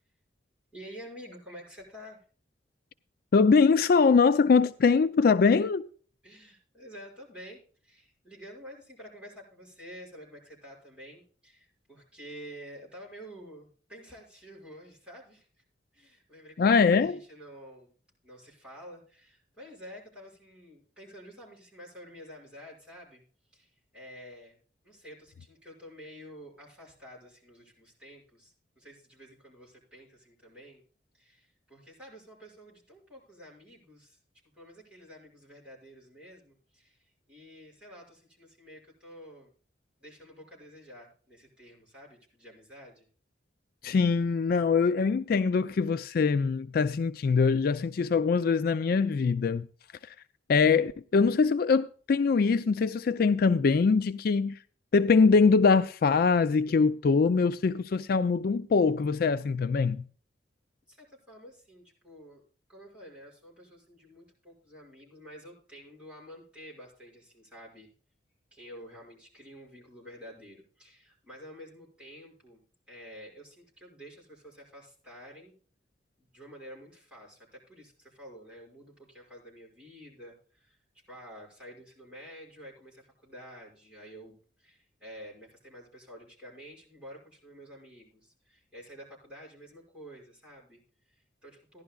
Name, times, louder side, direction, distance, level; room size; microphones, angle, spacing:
voice 1, 0.7-2.2 6.2-15.6 15.9-17.9 18.2-23.2 23.5-24.6 24.8-30.8 31.1-34.2 34.5-39.5 40.0-43.1 60.9-62.4 62.7-67.9 68.5-72.6 72.9-75.5 76.2-80.8 81.1-91.8, equal, 5° right, 5.7 m, -49 dB
voice 2, 3.3-5.8 16.6-17.2 43.8-49.7 50.1-50.2 50.5-54.6 54.9-60.0, left 5 dB, 55° left, 0.4 m, -23 dB
16.0 x 11.5 x 2.3 m
head